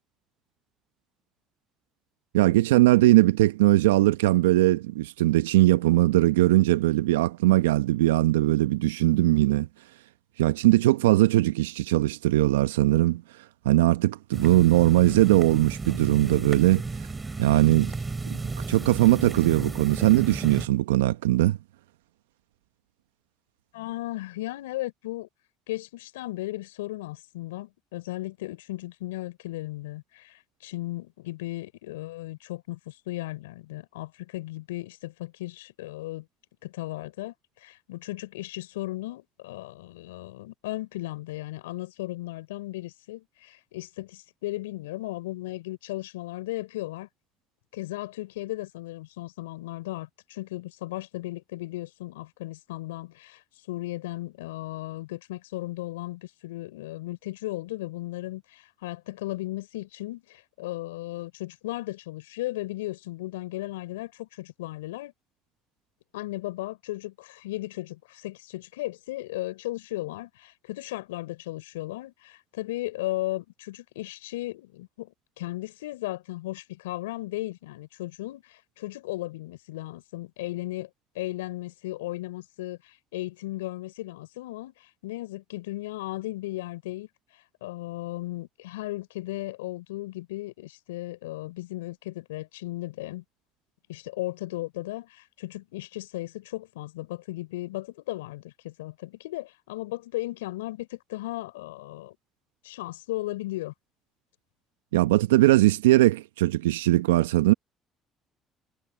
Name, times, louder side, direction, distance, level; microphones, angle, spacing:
voice 1, 2.3-9.7 10.4-13.2 13.6-16.8 17.4-17.9 18.7-21.6 104.9-107.5, right 16 dB, 85° right, 1.1 m, -20 dB
sound 1, 14.3-20.7, right 3 dB, 25° right, 7.6 m, -33 dB
voice 2, 23.7-25.3 25.7-36.3 36.6-37.3 37.6-47.1 47.7-53.4 53.7-65.1 66.1-80.9 81.1-84.7 85.0-87.1 87.6-93.2 93.9-102.2 102.6-103.7, left 18 dB, 80° left, 5.8 m, -36 dB
hypercardioid pair, 55°, 0 cm